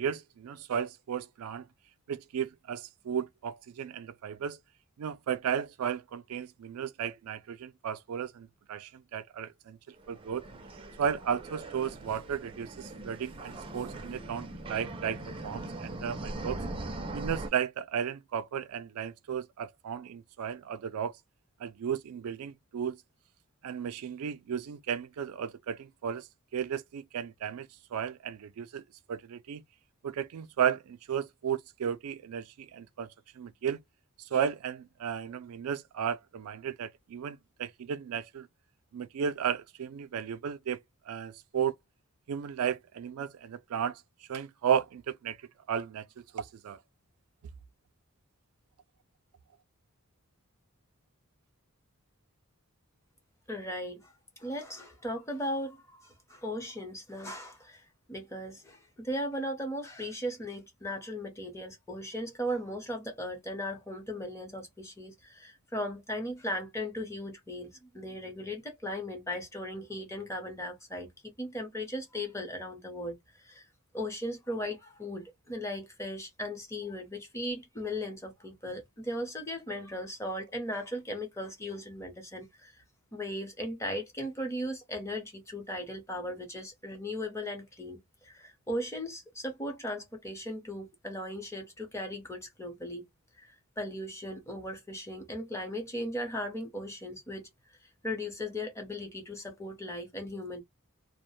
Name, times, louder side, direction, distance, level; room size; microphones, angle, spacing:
voice 1, 0.0-1.6 2.1-4.6 5.0-9.8 10.1-10.4 11.0-16.6 17.1-21.1 21.6-23.0 23.6-26.3 26.5-28.8 29.1-29.6 30.0-33.8 34.2-38.5 38.9-40.8 41.1-41.7 42.3-44.0 44.3-45.4 45.7-46.0 46.3-46.8, right 8 dB, 80° right, 0.4 m, -34 dB
sound 1, 10.0-17.5, right 2 dB, 25° right, 0.5 m, -40 dB
voice 2, 53.5-57.8 58.1-73.6 73.9-82.8 83.1-93.0 93.4-97.5 98.0-100.6, left 1 dB, 15° left, 0.8 m, -37 dB
2.4 x 2.1 x 3.1 m
head